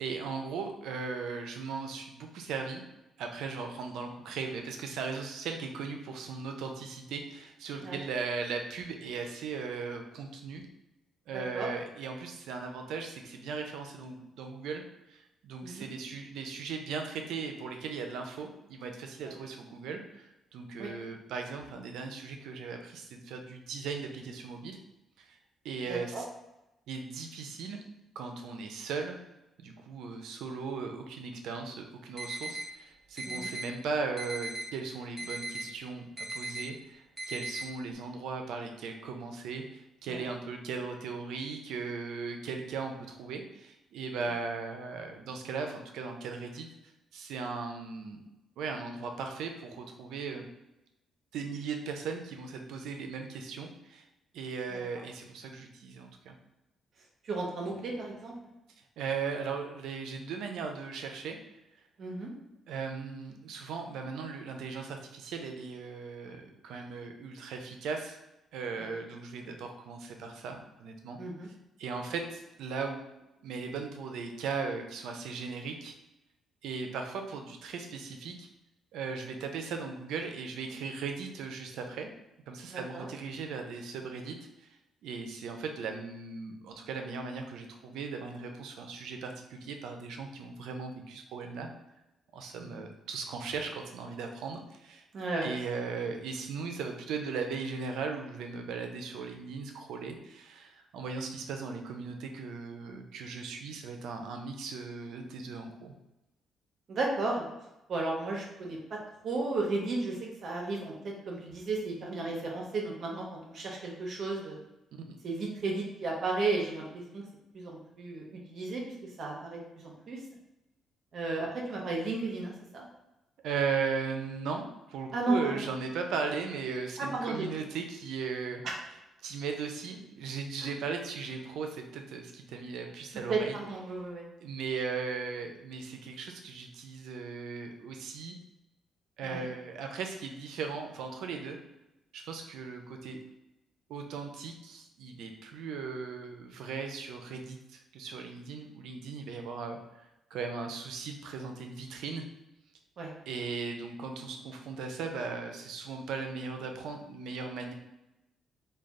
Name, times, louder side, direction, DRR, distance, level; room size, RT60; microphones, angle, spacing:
voice 1, 0.0-2.8 3.2-10.6 11.3-14.8 15.1-24.8 25.2-25.4 25.6-26.2 26.9-27.8 28.2-29.2 29.6-46.7 47.1-48.2 48.6-50.5 51.3-54.0 54.3-56.3 59.0-61.4 62.7-68.2 68.5-71.2 71.8-73.0 73.4-75.9 76.6-78.5 78.9-82.1 82.5-84.4 84.6-84.8 85.0-91.7 92.3-95.0 95.4-105.9 115.1-115.2 123.4-128.6 129.2-133.6 134.4-138.4 139.2-141.6 142.1-143.2 143.9-149.8 150.3-152.2 153.3-157.7, right 5 dB, 85° right, 4 dB, 0.5 m, -38 dB
voice 2, 11.3-11.7 15.6-15.9 19.3-19.4 20.8-20.9 25.9-26.2 33.2-33.5 40.1-40.2 54.7-54.8 57.2-58.3 62.0-62.3 68.8-68.9 71.2-71.5 72.1-72.2 82.7-83.1 92.6-92.8 95.1-95.5 106.9-107.4 107.9-114.6 115.2-117.2 117.5-120.2 121.1-122.9 125.1-125.6 127.0-127.4 128.6-128.8 130.6-130.7 133.3-134.2 139.2-139.5 153.0-153.1, right 3 dB, 60° right, -1 dB, 0.8 m, -34 dB
sound 1, 32.2-32.7 33.2-33.7 34.2-34.7 35.2-35.7 36.2-36.6 37.2-37.6, right 1 dB, 10° right, 1.0 m, -37 dB
3.2 x 2.3 x 3.7 m, 0.96 s
cardioid pair, 90°, 0 cm